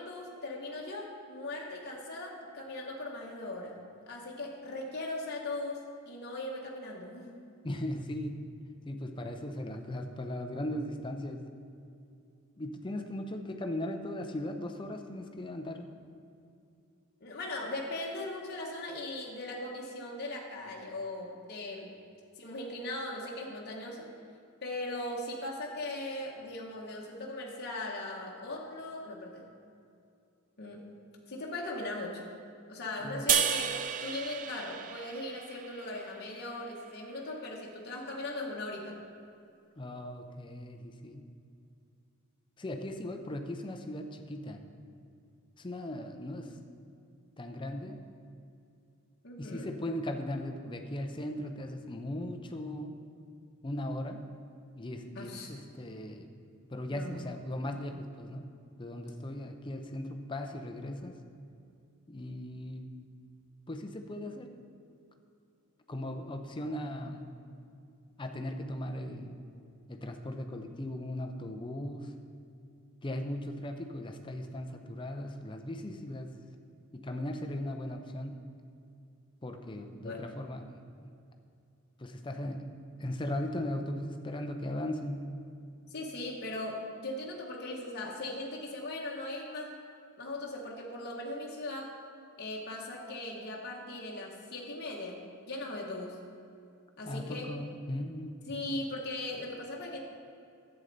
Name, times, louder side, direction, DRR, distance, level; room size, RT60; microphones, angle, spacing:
voice 1, 0.0-3.8 4.1-7.4 17.2-21.9 22.4-24.1 24.6-29.4 30.6-30.8 31.3-32.2 32.7-39.0 49.2-49.7 55.1-55.5 56.9-57.2 79.9-80.2 85.9-89.7 90.2-91.9 92.4-95.2 95.5-96.2 97.0-97.5 98.5-100.0, left 2 dB, 45° left, -2 dB, 1.0 m, -39 dB
voice 2, 7.6-8.4 8.8-11.4 12.6-15.9 33.0-33.3 39.8-41.2 42.6-44.6 45.6-46.6 47.4-48.0 49.4-53.1 53.6-54.2 54.8-56.3 56.7-58.5 58.8-61.1 62.1-62.9 63.7-64.5 65.9-67.3 68.2-69.4 69.9-72.1 73.0-76.3 76.9-78.4 79.4-80.7 81.0-81.1 82.0-82.7 83.0-85.3 97.1-98.4, left 1 dB, 20° left, 4 dB, 0.6 m, -38 dB
sound 1, 33.3-36.6, right 9 dB, 35° right, 0.3 m, -32 dB
11.0 x 8.0 x 4.0 m, 2.5 s
head